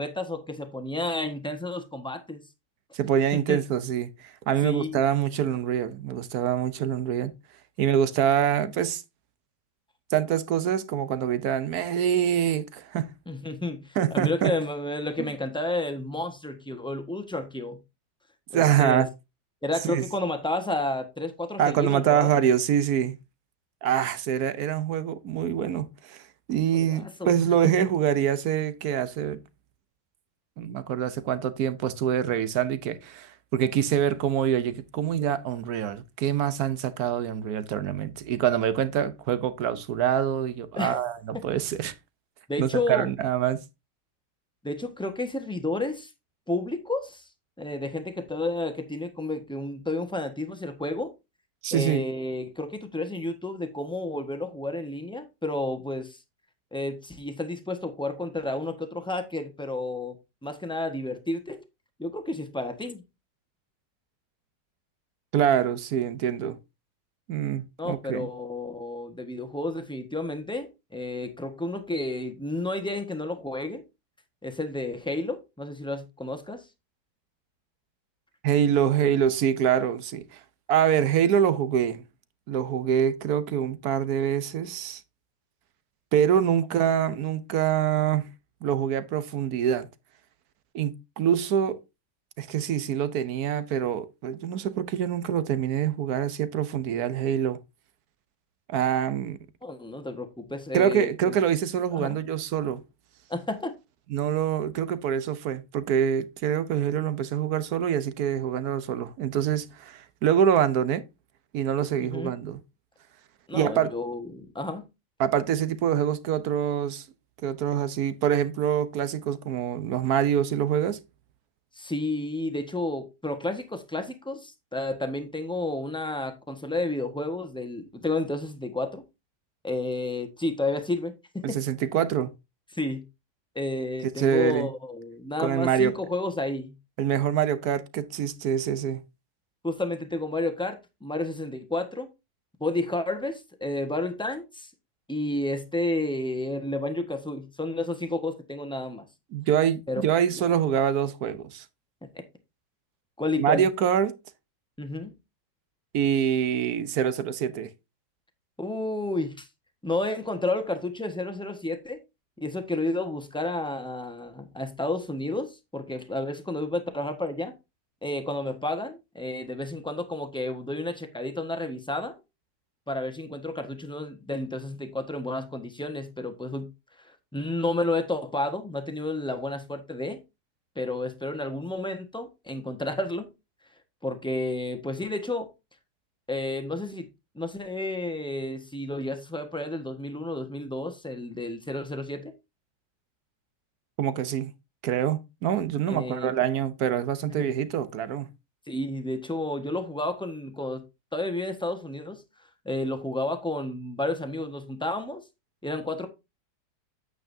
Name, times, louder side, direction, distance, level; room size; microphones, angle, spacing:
voice 1, 0.0-2.4 3.3-3.6 4.6-5.0 13.3-17.8 18.5-19.0 19.6-22.3 26.7-27.3 40.8-41.0 42.5-43.1 44.6-46.1 46.5-47.2 47.6-51.1 51.7-56.2 56.7-60.2 60.4-61.6 62.0-63.0 67.8-73.8 74.4-76.6 99.6-101.3 101.9-102.2 103.3-103.7 112.0-112.3 113.5-114.9 121.8-129.0 129.6-131.6 132.7-133.0 133.5-136.7 139.6-142.1 142.6-144.7 145.1-149.0 149.9-150.0 153.2-153.7 154.8-155.1 158.6-159.5 159.8-162.0 162.4-167.5 168.0-172.1 172.9-176.7 177.0-180.2 180.7-183.3 184.0-185.5 186.3-187.1 187.3-192.3 195.9-196.3 197.3-197.5 198.7-200.8 201.1-202.2 202.6-205.2 205.6-206.1, left 2 dB, 5° left, 1.1 m, -31 dB
voice 2, 2.9-7.3 7.8-9.0 10.1-13.1 14.0-14.5 18.5-19.1 19.8-20.0 21.6-23.2 23.8-26.2 26.5-29.4 30.6-41.9 42.6-43.6 51.6-52.1 65.3-66.6 67.3-68.3 78.4-80.4 80.7-82.0 82.5-85.0 86.1-88.3 88.6-89.9 90.7-91.8 92.4-97.6 98.7-99.4 100.7-102.8 104.1-111.0 111.5-112.6 113.5-113.9 115.2-117.0 117.4-121.0 131.4-132.3 134.2-134.7 135.4-136.0 137.0-139.0 149.3-151.6 153.4-154.1 155.9-157.7 194.0-194.5 194.8-198.3, right 9 dB, 65° right, 1.2 m, -25 dB
8.9 x 8.8 x 2.7 m
omnidirectional pair, 1.9 m